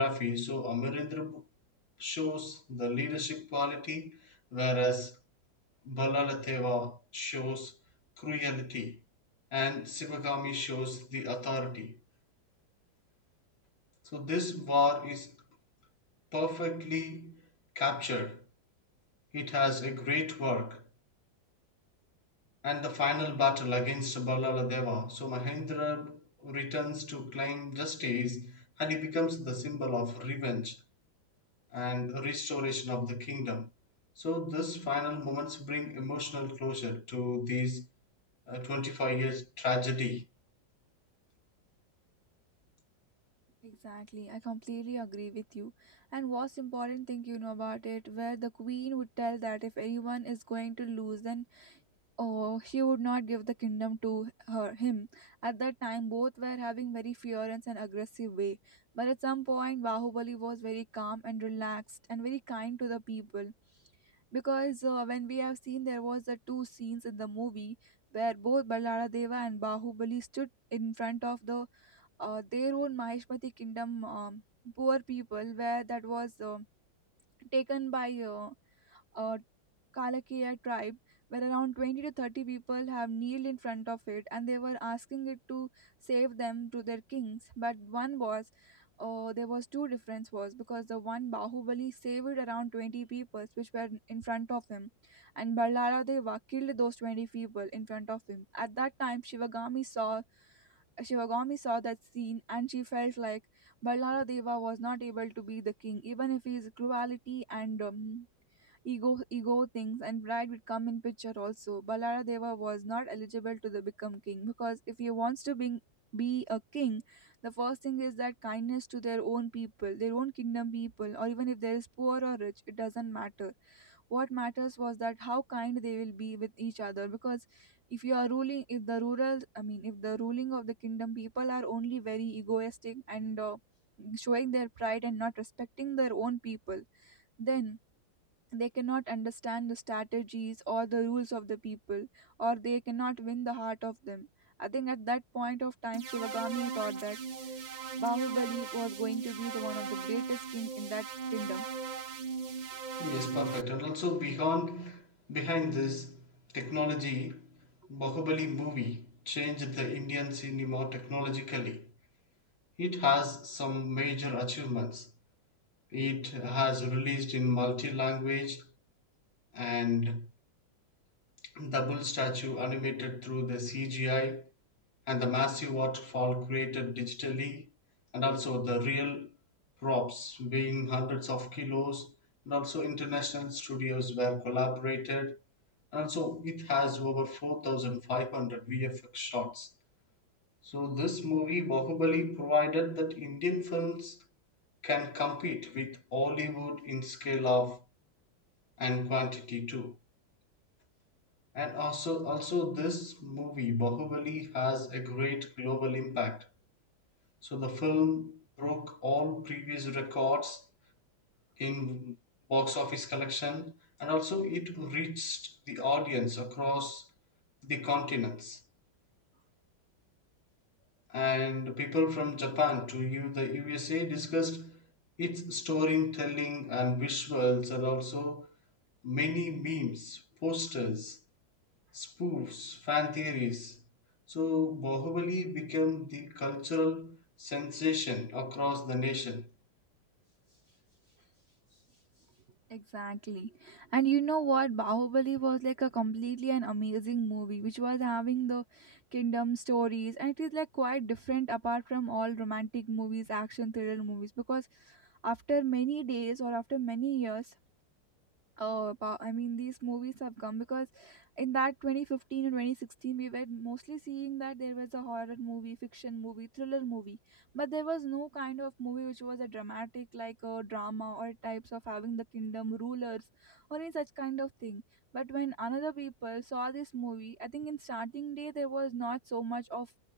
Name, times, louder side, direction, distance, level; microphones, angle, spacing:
voice 1, 0.0-1.4 2.0-4.2 4.5-5.2 5.8-7.7 8.2-9.0 9.5-12.0 14.1-15.4 16.3-17.4 17.8-18.5 19.3-20.9 22.6-30.8 31.7-33.7 34.2-37.9 38.5-40.2 153.0-156.2 156.5-157.5 157.9-161.9 162.8-165.1 165.9-168.7 169.5-170.3 171.6-174.5 175.1-177.7 178.1-179.3 179.8-182.1 182.5-185.4 185.9-189.7 190.6-194.2 194.8-197.8 198.8-200.0 201.5-206.5 207.4-210.6 211.6-212.2 212.5-217.1 217.6-218.6 221.1-224.9 225.2-228.5 229.0-231.2 231.9-233.8 234.3-239.5, left 3 dB, 85° left, 4.8 m, -32 dB
voice 2, 43.6-51.8 52.2-61.8 62.1-63.5 64.3-67.7 68.1-74.4 74.8-76.6 77.5-78.5 78.9-79.4 79.9-81.0 81.3-100.2 101.0-108.3 108.8-115.8 116.1-133.6 134.0-137.8 138.5-144.3 144.6-147.2 147.5-147.6 148.0-151.1 151.3-151.7 242.7-257.5 258.6-274.8 275.1-280.0, right 5 dB, 45° right, 1.0 m, -34 dB
sound 1, 145.9-153.6, right 5 dB, 75° right, 2.1 m, -38 dB
omnidirectional pair, 2.1 m